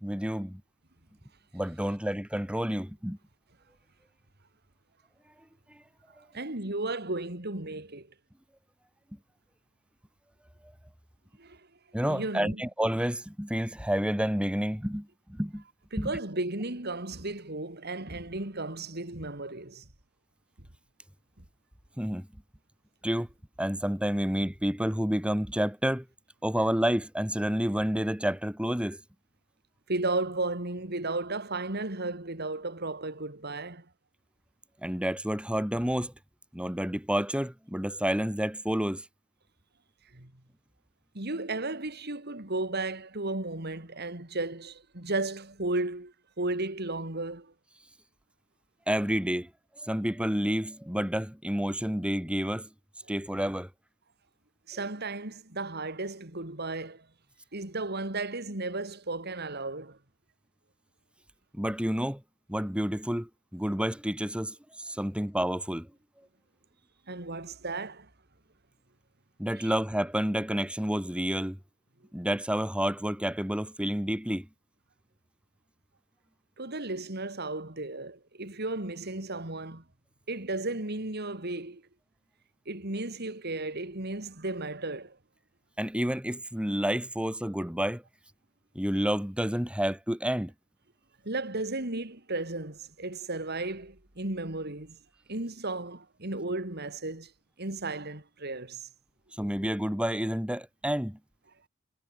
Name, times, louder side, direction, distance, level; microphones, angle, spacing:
voice 1, 0.0-0.6 1.5-3.2 11.9-15.6 16.0-16.1 22.0-22.3 23.0-23.3 23.6-26.0 26.4-29.0 34.8-36.1 36.5-39.0 48.9-49.5 49.8-52.7 53.1-53.7 61.5-62.2 62.5-65.9 69.4-71.6 72.1-74.5 85.8-88.0 88.7-90.5 99.4-101.2, equal, 5° right, 2.5 m, -29 dB
voice 2, 6.3-8.1 11.4-11.6 12.1-12.6 15.9-19.9 29.9-33.9 40.1-40.3 41.1-47.5 54.7-57.1 57.5-60.0 67.1-68.1 69.6-69.7 76.6-79.8 80.3-81.8 82.7-85.2 91.2-95.0 95.3-97.3 97.6-98.9, right 2 dB, 55° right, 3.7 m, -34 dB
head